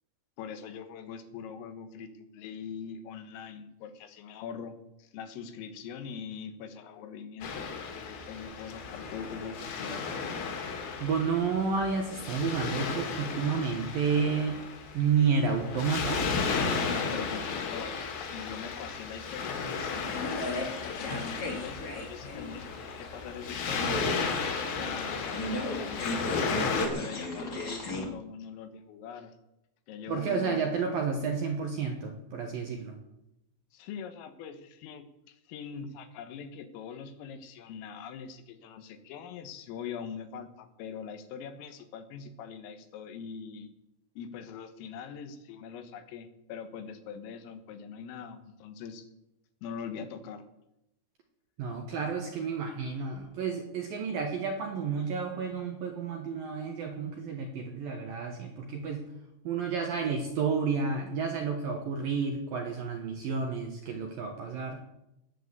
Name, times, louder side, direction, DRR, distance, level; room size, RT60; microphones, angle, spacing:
voice 1, 0.4-10.0 16.7-24.0 24.8-29.3 29.9-30.7 33.7-43.7 44.2-49.1 49.6-50.4, left 6 dB, 80° left, 8 dB, 3.9 m, -42 dB
Waves surf, 7.4-26.9, left 5 dB, 65° left, 4.4 m, -34 dB
voice 2, 11.0-14.6 14.9-16.2 30.1-33.0 51.6-59.0 59.4-64.8, right 5 dB, 70° right, 2 dB, 2.3 m, -30 dB
sound 1, 19.6-28.0, left 1 dB, 40° left, 1.4 m, -37 dB
19.0 x 7.8 x 8.0 m, 0.88 s
omnidirectional pair, 5.9 m